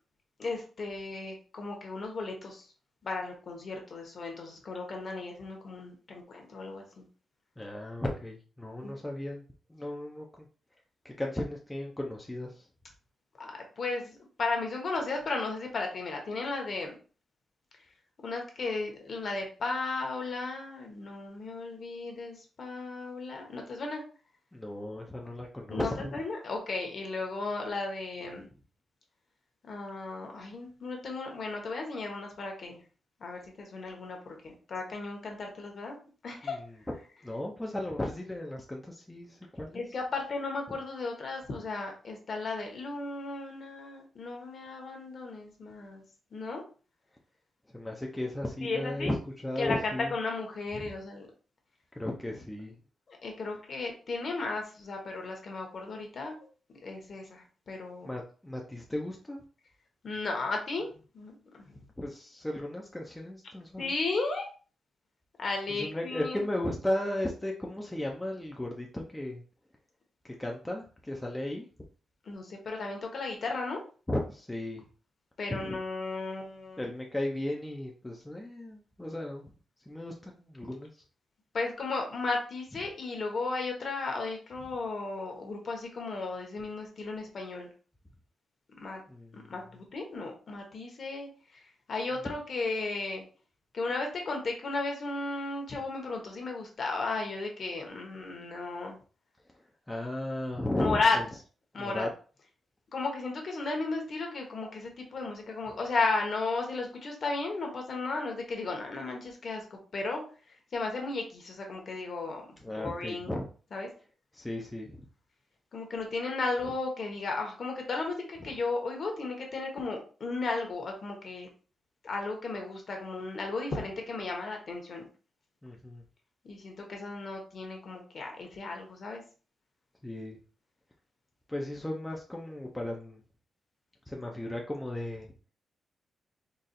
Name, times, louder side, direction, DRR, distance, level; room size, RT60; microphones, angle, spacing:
voice 1, 0.4-2.7 3.0-7.0 8.8-8.9 13.4-17.0 18.2-24.0 25.7-28.5 29.6-32.8 33.2-36.0 36.2-36.6 39.7-46.0 46.3-46.6 48.6-49.1 49.6-51.3 53.1-56.3 56.7-58.1 60.0-60.9 61.1-61.7 63.8-64.5 65.4-66.4 72.3-73.8 75.4-76.8 81.5-87.7 88.8-89.0 89.3-91.6 91.9-93.2 93.7-99.0 100.8-101.2 101.7-102.1 102.9-110.2 110.7-112.4 112.7-113.3 113.7-113.9 115.7-121.5 122.0-125.0 126.4-129.2, left 3 dB, 45° left, 2 dB, 0.9 m, -35 dB
voice 2, 7.6-9.4 9.7-10.5 11.0-12.7 24.5-26.1 36.4-36.6 37.2-39.8 47.7-50.1 50.7-50.9 52.0-52.7 58.0-59.4 62.0-63.9 65.7-69.4 70.2-71.7 74.1-74.8 75.5-75.8 76.8-79.5 79.9-81.0 89.1-89.5 99.9-101.3 101.7-102.1 112.6-113.4 114.3-115.0 125.6-126.0 130.0-130.4 131.5-133.2 134.1-135.3, left 1 dB, 10° left, 0 dB, 0.4 m, -35 dB
4.0 x 2.3 x 2.6 m, 0.38 s
wide cardioid pair, 150°, 0 cm